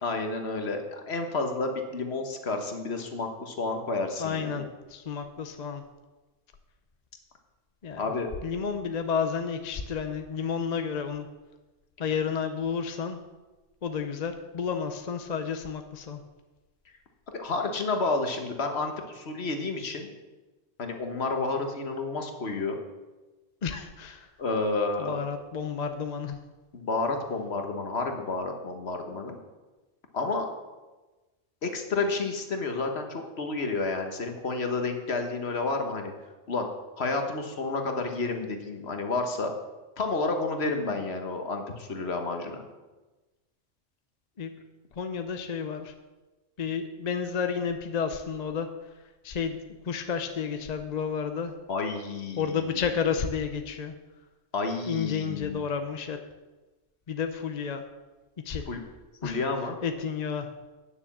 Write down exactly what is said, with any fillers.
Aynen öyle. Ya en fazla bir limon sıkarsın, bir de sumaklı soğan koyarsın yani. Aynen, sumaklı soğan. Yani Abi limon bile bazen ekşitir, hani limonuna göre onun ayarına bulursan o da güzel. Bulamazsan sadece sumaklı soğan. Abi harcına bağlı şimdi. Ben Antep usulü yediğim için hani onlar baharatı inanılmaz koyuyor. Ee, Baharat bombardımanı. baharat bombardımanı, harbi baharat bombardımanı. Ama ekstra bir şey istemiyor. Zaten çok dolu geliyor yani. Senin Konya'da denk geldiğin öyle var mı hani? Ulan hayatımın sonuna kadar yerim dediğim hani varsa tam olarak onu derim ben yani o Antep usulü lahmacuna. Bir Konya'da şey var. Bir benzer yine pide aslında, o da şey, kuşkaş diye geçer buralarda. Ay, Orada bıçak arası diye geçiyor. İnce ay. ince doğranmış et. Bir de full yağ. İçi. Ful, fulya mı? Etin yağı.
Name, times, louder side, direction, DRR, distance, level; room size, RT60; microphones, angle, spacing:
voice 1, 0.0-4.6 8.0-8.3 17.3-20.1 20.8-22.8 24.4-25.3 26.7-29.4 30.1-30.5 31.6-36.1 36.5-36.7 37.0-39.5 40.0-42.6 51.7-52.9 54.5-55.6 58.7-58.8 59.2-59.8, left 3 dB, 60° left, 4 dB, 1.5 m, -30 dB
voice 2, 4.2-4.6 4.9-5.8 7.8-8.1 8.4-11.3 12.0-13.2 13.8-16.2 23.6-24.3 25.0-26.4 44.4-44.5 45.0-45.9 46.6-48.7 49.2-49.6 49.8-51.5 52.4-53.9 54.9-56.2 57.1-57.8 58.4-58.6 59.2-59.4 59.8-60.5, left 6 dB, 40° left, 7 dB, 0.7 m, -31 dB
9.6 x 6.9 x 7.2 m, 1.2 s
omnidirectional pair, 1.3 m